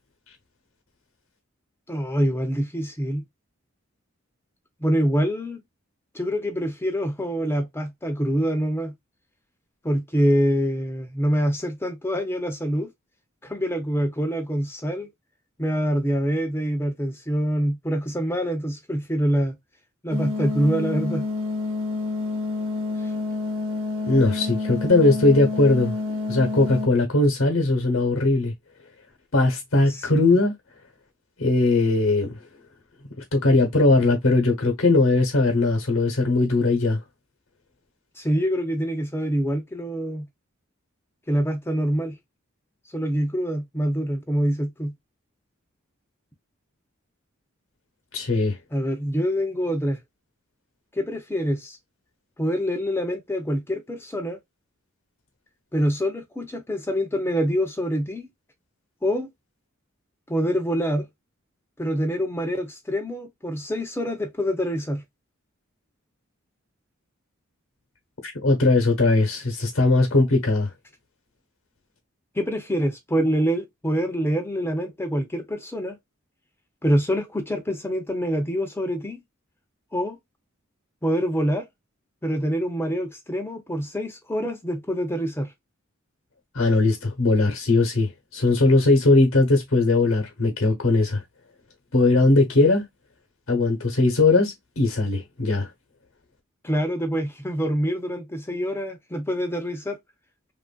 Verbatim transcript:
Oh, igual difícil. Bueno, igual yo creo que prefiero la pasta cruda nomás, porque no me va a hacer tanto daño a la salud. En cambio, la Coca-Cola con sal me va a dar diabetes, hipertensión, puras cosas malas, entonces prefiero la, la pasta cruda, la verdad. No, sí, creo que también estoy de acuerdo. O sea, Coca-Cola con sal, eso suena horrible. Pasta Sí. cruda, eh, tocaría probarla, pero yo creo que no debe saber nada, solo debe ser muy dura y ya. Sí, yo creo que tiene que saber igual que, lo, que la pasta normal, solo que cruda, más dura, como dices tú. Sí. A ver, yo tengo otra. ¿Qué prefieres? ¿Poder leerle la mente a cualquier persona, pero solo escuchas pensamientos negativos sobre ti? ¿O poder volar, pero tener un mareo extremo por seis horas después de aterrizar? Otra vez, otra vez. Esta está más complicada. ¿Qué prefieres? ¿Poder, leer- poder leerle la mente a cualquier persona, pero solo escuchar pensamientos negativos sobre ti? ¿O poder volar, pero tener un mareo extremo por seis horas después de aterrizar? Ah, no, listo. Volar, sí o sí. Son solo seis horitas después de volar. Me quedo con esa. Puedo ir a donde quiera, aguanto seis horas y sale. Ya. Claro, te puedes dormir durante seis horas después de aterrizar.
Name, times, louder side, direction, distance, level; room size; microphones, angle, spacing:
voice 1, 1.9-3.2 4.8-5.6 6.1-8.9 9.8-12.9 13.4-15.1 15.6-19.5 20.0-21.3 29.9-30.2 38.2-40.3 41.3-42.2 42.9-44.9 48.7-50.0 50.9-51.8 52.4-54.4 55.7-58.3 59.0-59.3 60.3-61.1 61.8-65.0 72.3-75.9 76.8-79.2 79.9-80.2 81.0-81.7 82.2-85.5 96.6-100.0, equal, 10° left, 0.5 m, -25 dB
sound 1, 20.1-26.9, left 3 dB, 65° right, 1.0 m, -28 dB
voice 2, 24.1-26.0 26.3-28.5 29.3-30.5 31.4-32.4 33.3-37.0 48.1-48.6 68.4-70.7 86.5-91.2 91.9-92.9 93.5-95.7, left 2 dB, 70° left, 0.9 m, -19 dB
3.0 x 2.5 x 2.2 m
head